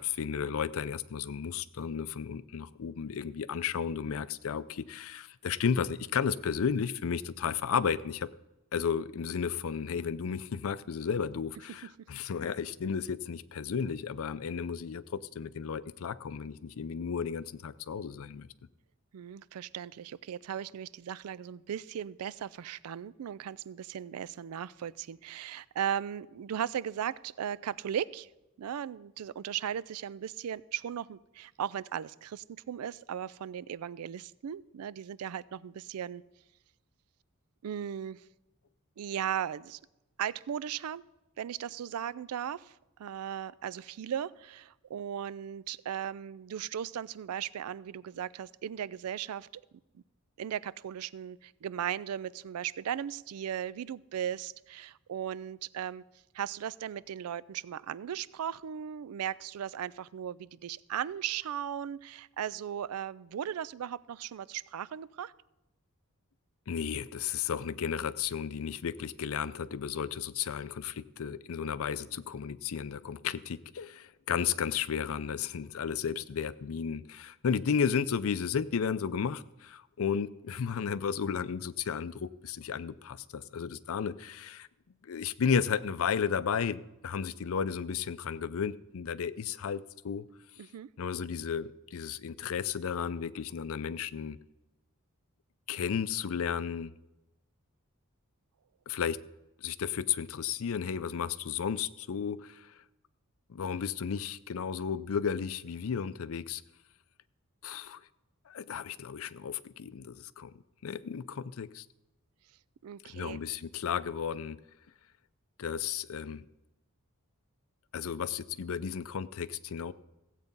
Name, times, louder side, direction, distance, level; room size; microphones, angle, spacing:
voice 1, 0.0-8.3 8.7-18.5 66.7-84.7 85.0-90.3 91.0-94.4 95.7-96.9 98.9-99.2 99.6-102.8 103.5-106.6 107.6-108.0 108.5-110.5 110.8-111.9 113.0-114.6 115.6-116.4 117.9-119.9, left 7 dB, 70° left, 0.5 m, -33 dB
voice 2, 19.1-28.3 28.6-36.2 37.6-38.2 39.0-39.8 40.2-41.0 41.4-42.7 43.0-49.5 49.9-50.0 50.4-56.0 56.3-65.3 90.6-90.9 112.8-113.4, right 9 dB, 85° right, 0.4 m, -37 dB
16.0 x 8.2 x 5.4 m
head